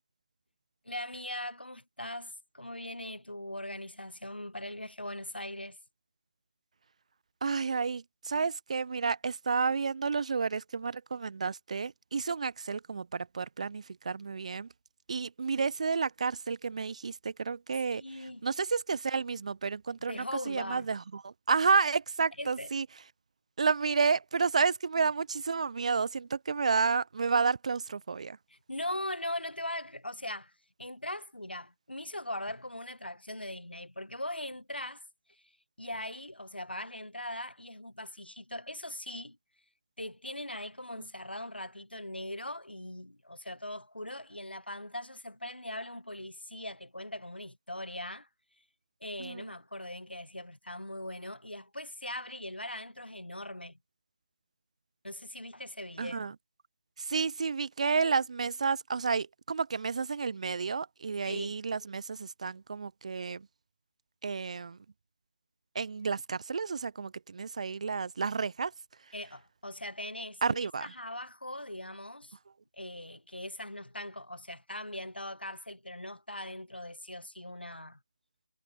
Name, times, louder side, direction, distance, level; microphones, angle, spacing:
voice 1, 0.8-5.8 17.9-18.5 20.1-20.9 22.4-22.7 28.5-30.5 30.8-35.4 35.8-39.4 40.0-48.3 49.0-53.8 55.0-56.3 61.2-61.6 69.1-72.4 72.7-78.0, left 1 dB, 85° left, 1.2 m, -40 dB
voice 2, 7.4-14.7 15.1-18.0 18.4-22.9 23.6-28.4 49.2-49.5 56.0-56.3 57.0-63.5 64.2-64.8 65.7-68.7 70.4-70.9, right 5 dB, 40° right, 0.3 m, -31 dB
figure-of-eight pair, 155°, 5 cm